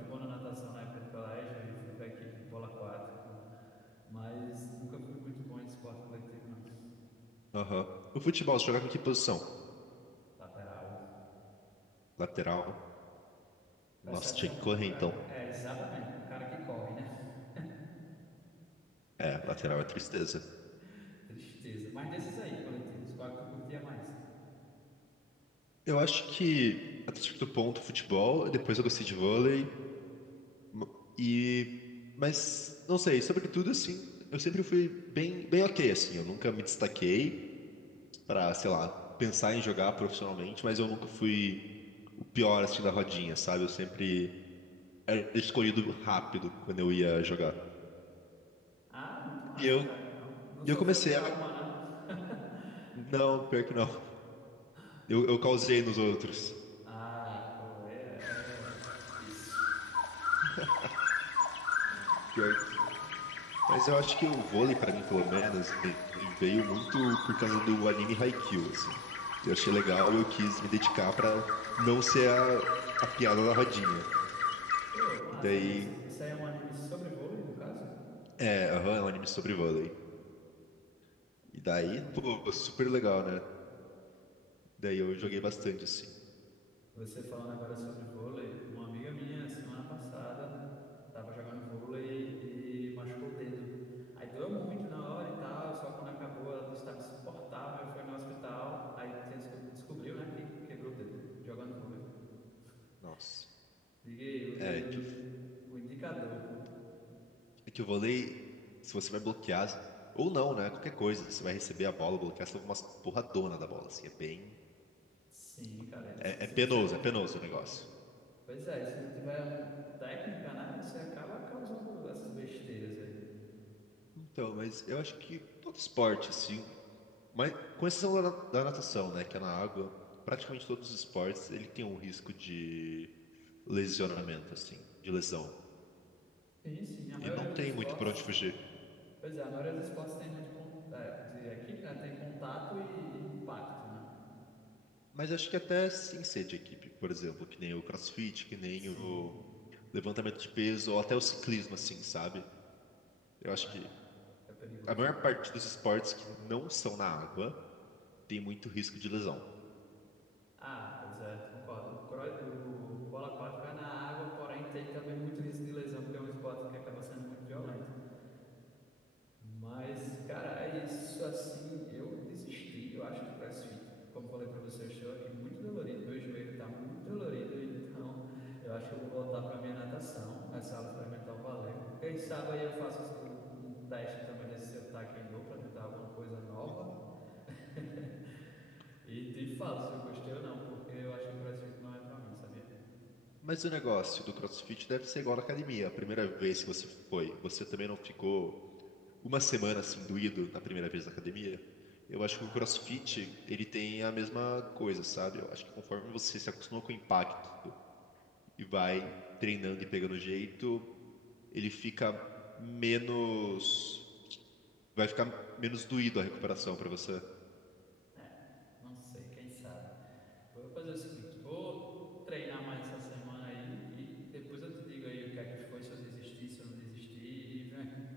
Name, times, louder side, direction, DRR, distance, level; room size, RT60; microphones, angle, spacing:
voice 1, 0.0-6.9 10.4-11.0 14.1-17.7 19.4-19.7 20.8-24.1 48.9-53.0 54.7-55.0 56.8-60.1 61.8-62.6 63.0-63.5 74.9-77.9 81.8-82.2 85.1-85.3 86.9-90.5 91.1-93.7 94.0-102.0 102.6-102.7 103.1-103.4 104.0-105.1 105.7-106.4 115.3-116.9 118.5-119.7 120.0-123.2 136.6-138.3 139.2-144.1 148.8-149.2 153.6-153.8 154.6-155.1 159.7-159.8 160.6-168.1 169.4-173.8 174.1-192.7 202.3-203.2 218.1-218.3 218.8-221.8 222.3-227.9, equal, ahead, -4 dB, 5.2 m, -44 dB
voice 2, 7.5-7.9 8.1-9.4 12.2-12.8 14.1-15.1 19.2-20.4 25.9-26.8 27.1-29.7 30.7-30.9 31.2-31.7 32.2-34.0 34.3-37.3 38.3-38.9 39.2-41.6 42.3-44.3 45.1-47.5 49.6-49.8 50.6-51.2 53.0-54.0 55.1-56.5 60.4-60.9 62.3-62.5 63.7-69.0 69.4-71.4 71.8-72.7 73.2-74.0 75.4-75.9 78.4-79.9 81.5-83.4 84.8-86.1 103.0-103.4 104.6-104.8 107.7-108.3 108.8-109.8 110.2-114.5 116.2-117.8 124.2-125.4 125.7-126.7 127.3-127.5 127.8-129.9 130.3-133.1 133.7-134.8 135.0-135.5 137.2-137.3 137.6-138.5 145.1-146.6 147.0-147.3 147.6-149.3 149.9-152.4 153.4-153.9 154.9-157.5 158.3-159.4 193.4-198.5 199.2-201.6 202.1-205.6 205.9-207.3 208.6-209.1 209.4-210.8 211.5-212.2 212.6-214.0 215.0-215.3 215.6-217.2, left 3 dB, 40° left, 8 dB, 0.4 m, -33 dB
sound 1, 58.2-75.2, left 6 dB, 85° left, 0.8 m, -35 dB
24.5 x 21.5 x 6.0 m, 2.8 s
head